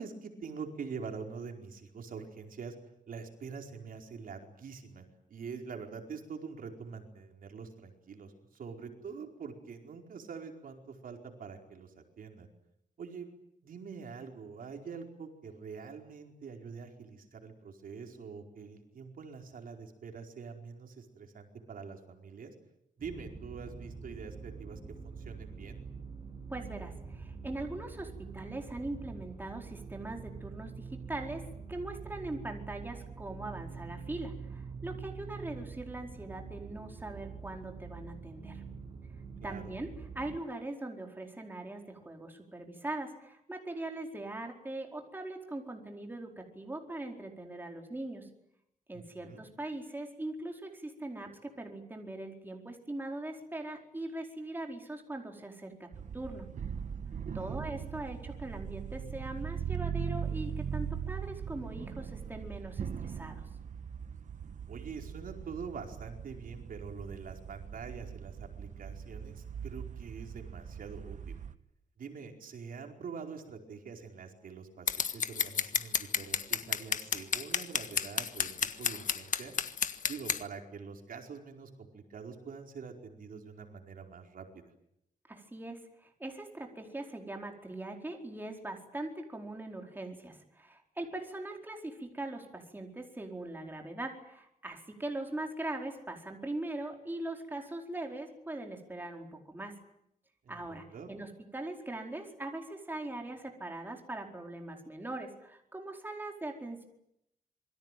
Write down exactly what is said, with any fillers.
Es que tengo que llevar a uno de mis hijos a urgencias, la espera se me hace larguísima y es la verdad es todo un reto mantenerlos tranquilos, sobre todo porque nunca sabe cuánto falta para que los atiendan. Oye, dime algo, ¿hay algo que realmente ayude a agilizar el proceso o que el tiempo en la sala de espera sea menos estresante para las familias? Dime, ¿tú has visto ideas creativas que funcionen bien? Pues verás, en algunos hospitales han implementado sistemas de turnos digitales que muestran en pantallas cómo avanza la fila, lo que ayuda a reducir la ansiedad de no saber cuándo te van a atender. Claro. También hay lugares donde ofrecen áreas de juego supervisadas, materiales de arte o tablets con contenido educativo para entretener a los niños. En Ujú. ciertos países incluso existen apps que permiten ver el tiempo estimado de espera y recibir avisos cuando se acerca tu turno. Todo esto ha hecho que el ambiente sea más llevadero y que tanto padres como hijos estén menos estresados. Oye, suena todo bastante bien, pero lo de las pantallas y las aplicaciones creo que es demasiado útil. Dime, ¿se han probado estrategias en las que los pacientes se organicen en diferentes áreas según la gravedad o el tipo de urgencia? Digo, para que los casos menos complicados puedan ser atendidos de una manera más rápida. Así es, esa estrategia se llama triaje y es bastante común en urgencias. El personal clasifica a los pacientes según la gravedad, así que los más graves pasan primero y los casos leves pueden esperar un poco más. Ahora, Entiendo. en hospitales grandes a veces hay áreas separadas para problemas menores, como salas de atención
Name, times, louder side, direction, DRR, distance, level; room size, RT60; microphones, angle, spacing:
voice 1, 0.0-2.7 3.1-12.5 13.0-13.3 13.6-22.5 23.0-25.8 39.4-39.6 48.9-49.4 57.3-57.6 64.7-71.4 72.0-79.5 80.1-84.5 100.4-101.1, right 5 dB, 75° right, 3 dB, 4.7 m, -45 dB
sound 1, 23.0-40.4, right 5 dB, 35° right, 6.5 m, -45 dB
voice 2, 26.5-31.4 31.7-38.6 39.4-39.9 40.1-48.3 48.9-55.9 56.1-56.5 57.3-63.4 85.3-99.7 100.5-106.8, right 2 dB, 15° right, 2 dB, 4.5 m, -41 dB
sound 2, 55.9-71.5, right 7 dB, 60° right, 1.2 m, -40 dB
Scissors, 74.9-80.4, left 7 dB, 60° left, 1.6 m, -31 dB
27.0 x 23.0 x 9.3 m, 0.77 s
wide cardioid pair, 160°, 15 cm